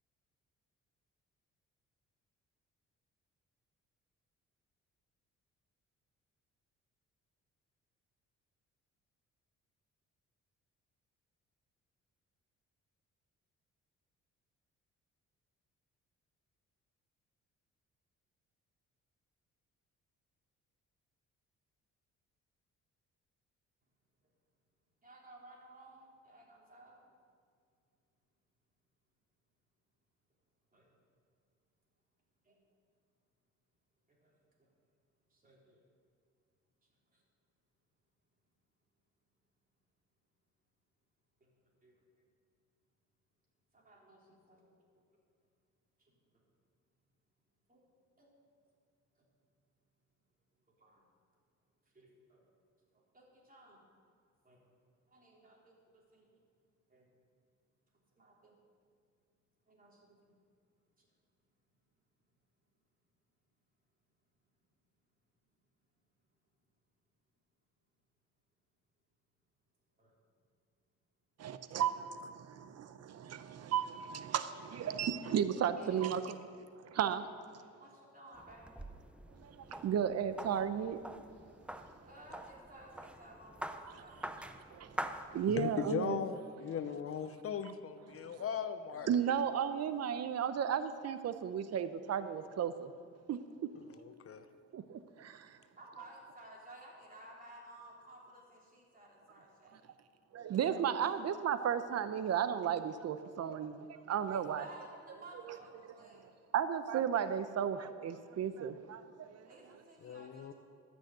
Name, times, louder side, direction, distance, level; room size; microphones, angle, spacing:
voice 1, 25.0-27.0 30.7-30.9 32.4-32.6 34.1-34.7 35.3-35.8 37.1-37.2 41.4-41.5 41.8-41.9 43.7-45.0 46.0-46.4 47.7-47.8 48.2-48.3 49.2-49.3 50.8-51.0 51.9-52.4 52.9-53.8 54.4-54.6 55.1-56.4 56.9-57.1 58.2-58.6 59.7-60.2 61.0-61.1 70.0-70.1 75.5-76.1 77.8-78.8 82.0-84.4 95.8-99.9 104.3-106.4 109.4-110.5, right 1 dB, 30° right, 3.6 m, -56 dB
voice 2, 71.4-76.4 76.8-77.2 79.4-81.0 84.4-84.5 84.7-86.2 88.1-88.5 89.0-92.9 93.3-93.4 94.7-95.6 100.3-104.7 105.5-105.6 106.5-109.5, right 8 dB, 55° right, 0.7 m, -34 dB
sound 1, 78.3-85.9, right 1 dB, 5° right, 0.6 m, -46 dB
voice 3, 85.5-89.1 94.0-94.4 110.0-110.5, left 7 dB, 50° left, 0.7 m, -38 dB
13.0 x 6.4 x 7.8 m
cardioid pair, 90°, 30 cm